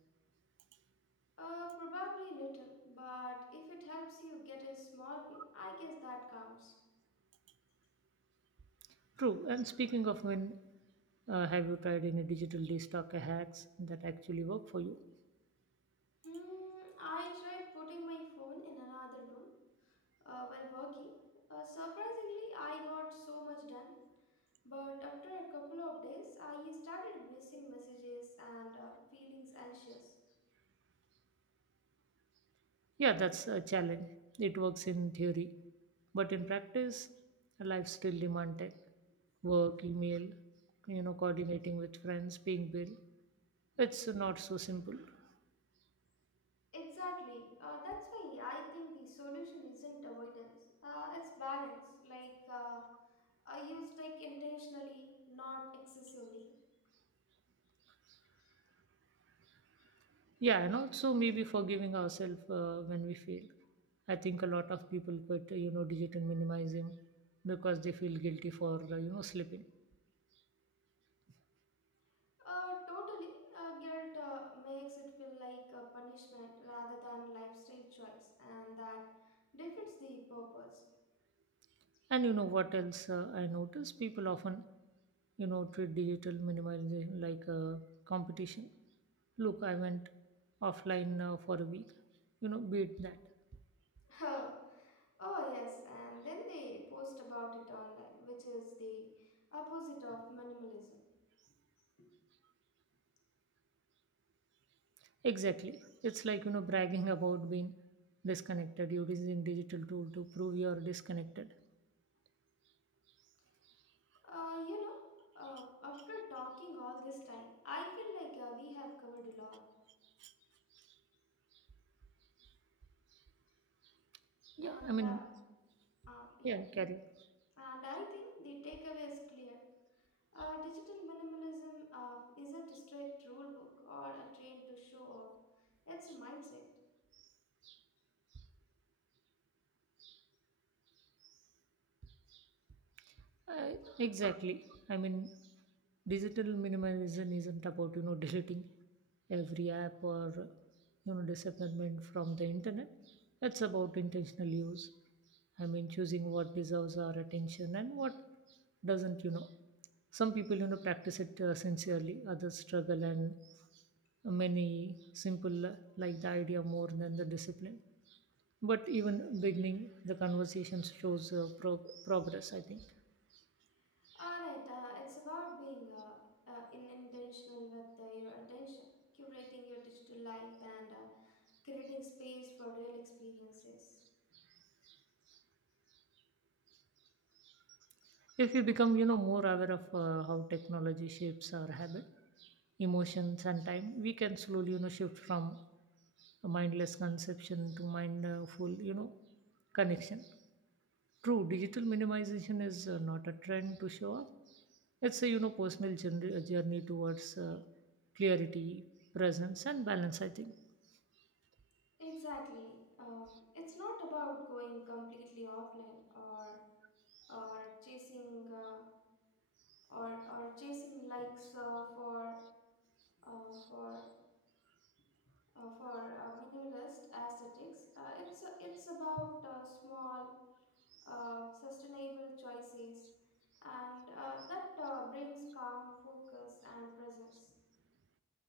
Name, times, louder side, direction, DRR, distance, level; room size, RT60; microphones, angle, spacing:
voice 1, 1.4-6.7 16.2-19.5 20.2-21.1 21.5-23.9 24.6-30.1 46.7-50.5 50.8-52.8 53.4-56.5 59.8-59.9 72.4-78.1 78.4-79.0 79.5-80.8 94.0-101.0 102.0-102.1 114.3-115.0 115.3-119.6 124.6-125.2 126.1-126.5 127.6-129.6 130.3-135.3 135.9-136.6 143.8-144.0 174.2-176.2 176.5-178.8 179.1-183.9 212.0-216.6 217.3-218.8 219.9-222.4 223.2-224.1 225.5-227.7 228.0-230.3 231.1-233.0 233.6-237.5, left 1 dB, 75° left, 0 dB, 2.6 m, -47 dB
voice 2, 9.2-10.5 11.3-15.0 33.0-34.1 34.4-35.5 36.1-37.1 37.6-38.7 39.4-40.3 40.9-43.0 43.8-45.1 60.4-63.5 64.1-66.9 67.4-69.6 82.1-84.6 85.4-88.7 89.4-90.0 90.6-91.8 92.4-93.2 105.2-107.7 108.2-111.5 120.2-120.3 124.5-125.2 126.4-127.0 137.6-137.8 140.0-140.2 143.5-144.6 144.9-145.3 146.1-148.6 149.3-150.5 151.1-152.9 153.4-154.9 155.6-158.1 158.8-159.5 160.1-163.4 164.2-167.8 168.6-172.9 188.4-192.0 192.4-192.5 192.8-195.6 196.2-199.1 199.7-200.3 201.2-204.3 205.0-207.6 208.2-208.8 209.1-210.5 217.1-217.3, right 4 dB, 55° right, 16 dB, 0.4 m, -36 dB
13.5 x 8.4 x 4.9 m, 1.1 s
head